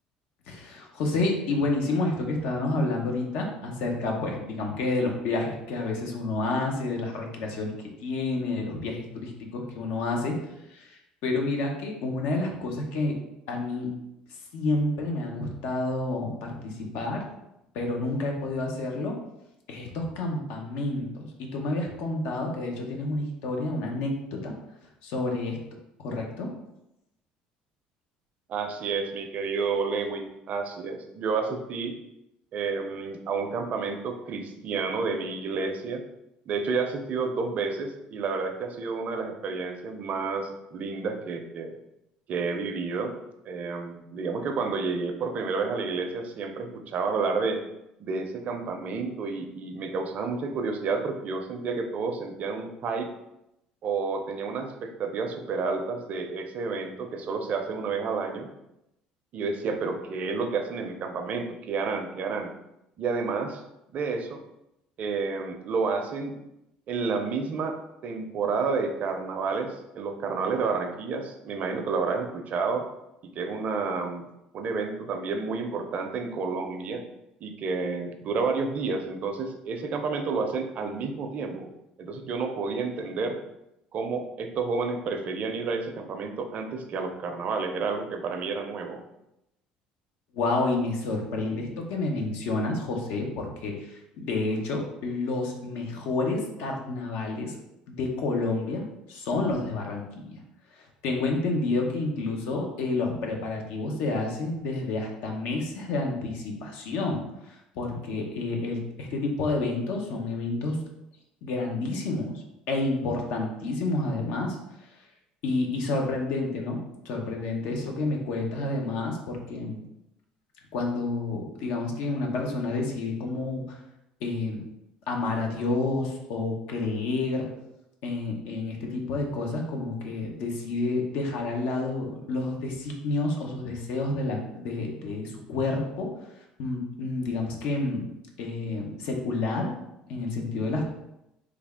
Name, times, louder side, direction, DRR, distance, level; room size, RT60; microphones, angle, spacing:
voice 1, 0.5-7.7 8.0-10.4 10.7-13.2 13.5-13.9 14.5-17.2 17.7-19.2 19.7-24.5 25.0-25.6 26.0-26.5 90.3-97.5 97.9-98.8 99.1-100.4 100.8-107.2 107.5-110.8 111.4-114.6 115.4-116.8 117.0-119.8 120.7-123.8 124.2-124.6 125.1-127.5 128.0-136.1 136.6-138.1 138.4-139.7 140.1-140.8, left 2 dB, 75° left, 1 dB, 0.8 m, -29 dB
voice 2, 28.5-31.9 32.5-36.0 36.5-41.8 42.3-43.1 43.5-47.6 48.0-53.1 53.8-58.5 59.3-62.5 63.0-63.6 63.9-64.4 65.0-66.4 66.9-67.8 68.0-72.9 73.2-74.3 74.5-77.0 77.4-81.7 82.0-83.4 83.9-89.0, right 4 dB, 50° right, 5 dB, 0.5 m, -30 dB
3.3 x 2.3 x 3.5 m, 0.86 s
supercardioid pair, 100°, 3 cm